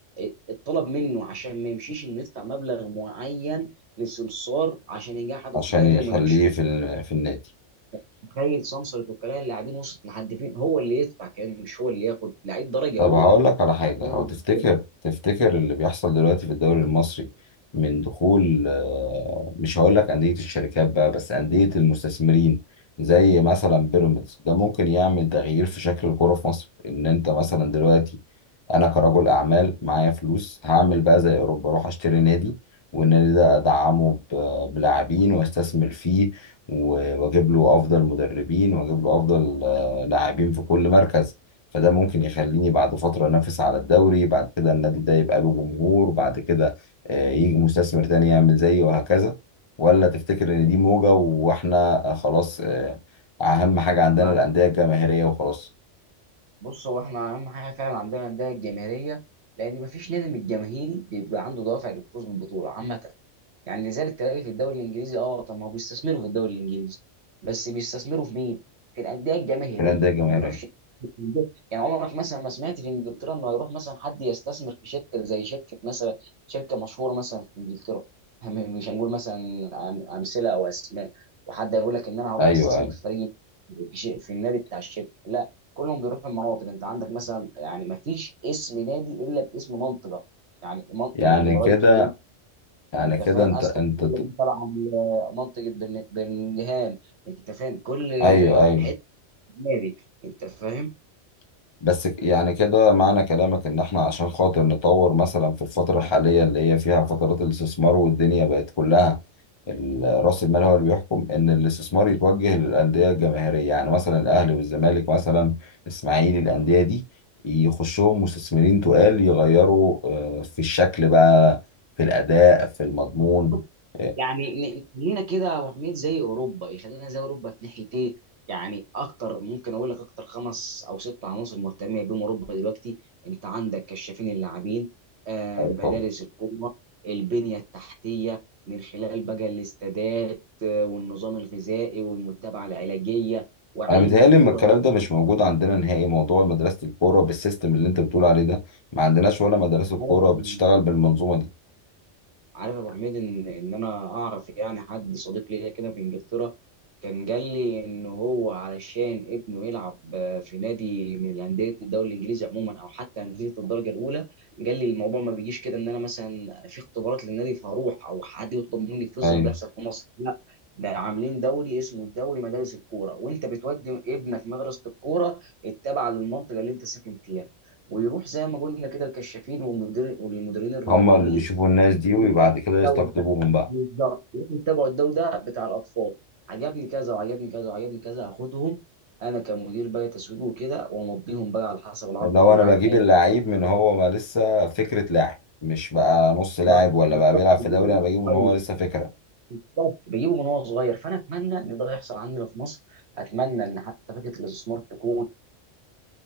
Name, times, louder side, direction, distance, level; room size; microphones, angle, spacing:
voice 1, 0.2-3.7 4.0-6.4 8.3-13.3 14.0-14.6 54.1-54.5 56.6-59.2 59.6-63.0 63.7-67.0 67.4-68.6 69.0-70.7 71.2-75.6 75.8-78.0 78.4-83.3 83.7-85.5 85.8-90.2 90.6-92.1 93.0-93.7 94.0-97.0 97.3-98.9 99.5-99.9 100.2-100.9 123.1-123.6 124.2-128.1 128.5-132.9 133.2-134.9 135.3-136.7 137.0-138.4 138.7-143.4 143.7-144.7 149.9-150.7 152.5-156.5 157.0-164.2 164.6-170.3 170.8-174.8 175.0-177.4 177.9-181.4 182.1-182.3 182.8-183.1 183.7-186.1 186.5-188.8 189.2-193.1 196.6-196.8 197.1-197.2 197.6-198.0 198.3-198.6 199.5-205.2, right 4 dB, 65° right, 1.2 m, -29 dB
voice 2, 5.5-7.4 13.0-14.8 15.0-17.3 17.7-22.6 23.0-28.1 28.7-32.5 32.9-36.4 36.7-41.3 41.7-46.7 47.1-49.3 49.8-53.0 53.4-55.7 69.8-70.5 82.4-82.9 91.2-92.1 92.9-94.1 98.2-98.9 101.8-109.2 109.7-115.5 115.9-117.0 117.4-121.6 122.0-123.5 124.0-124.1 135.6-136.0 143.9-148.6 148.9-151.5 169.2-169.5 180.9-183.7 192.2-195.3 195.6-198.6 198.9-199.1, left 3 dB, 25° left, 0.9 m, -20 dB
3.6 x 3.2 x 2.8 m
omnidirectional pair, 1.3 m